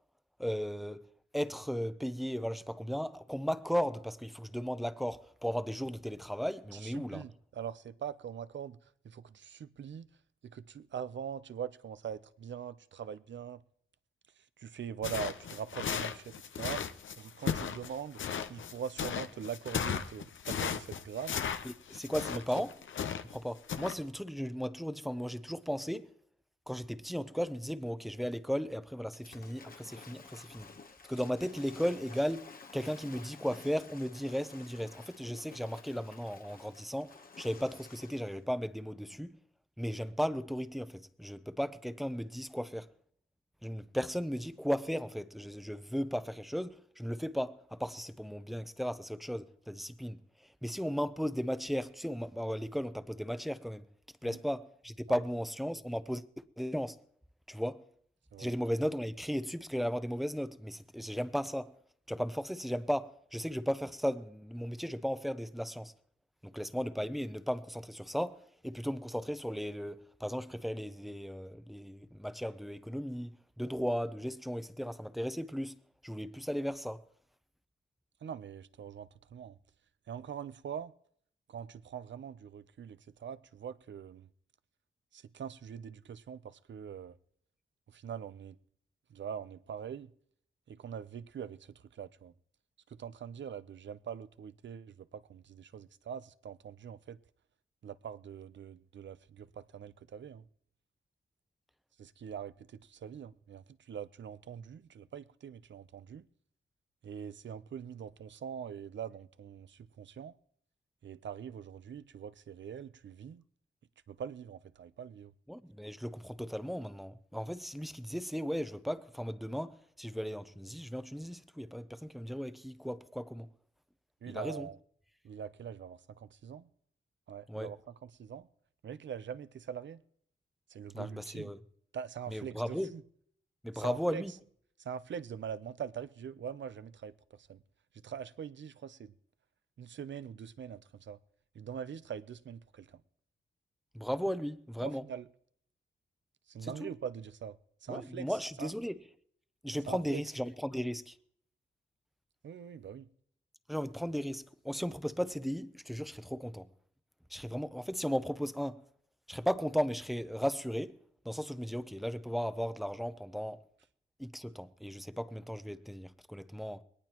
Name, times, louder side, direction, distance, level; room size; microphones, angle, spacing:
voice 1, 0.4-1.0 1.3-7.2 21.6-22.7 23.3-26.1 26.7-30.7 31.1-39.4 39.8-42.9 43.6-53.9 54.2-57.0 57.5-57.8 58.4-61.7 62.1-65.9 66.4-75.8 76.0-77.0 115.5-123.5 124.3-124.7 127.5-127.7 130.9-131.6 132.3-132.9 133.6-134.3 143.9-145.0 146.6-146.9 147.9-148.9 149.6-151.2 153.7-156.7 157.3-158.8 159.3-160.9 161.2-163.6 164.2-166.8, equal, ahead, 0.8 m, -36 dB
voice 2, 6.7-10.1 10.4-13.6 14.4-16.8 17.1-21.4 54.2-54.4 55.1-55.2 58.3-58.5 78.2-79.6 80.1-80.9 81.5-84.3 85.1-87.2 87.9-88.6 89.1-90.1 90.7-92.3 92.9-97.2 97.8-100.4 102.0-106.2 107.0-110.3 111.0-113.4 114.1-115.3 124.2-124.8 125.2-126.7 127.3-128.5 128.8-130.0 130.7-131.5 131.9-133.0 133.7-134.2 134.8-137.6 137.9-139.1 139.8-141.2 141.5-143.0 144.8-145.3 146.5-148.7 149.9-150.2 152.4-153.1, right 8 dB, 65° right, 0.7 m, -43 dB
sound 1, 15.0-23.4 23.7-23.9, left 7 dB, 75° left, 0.8 m, -36 dB
Waves surf / Splash splatter, 29.1-38.4, left 4 dB, 45° left, 1.1 m, -53 dB
21.5 x 18.0 x 3.0 m
cardioid pair, 90°, 20 cm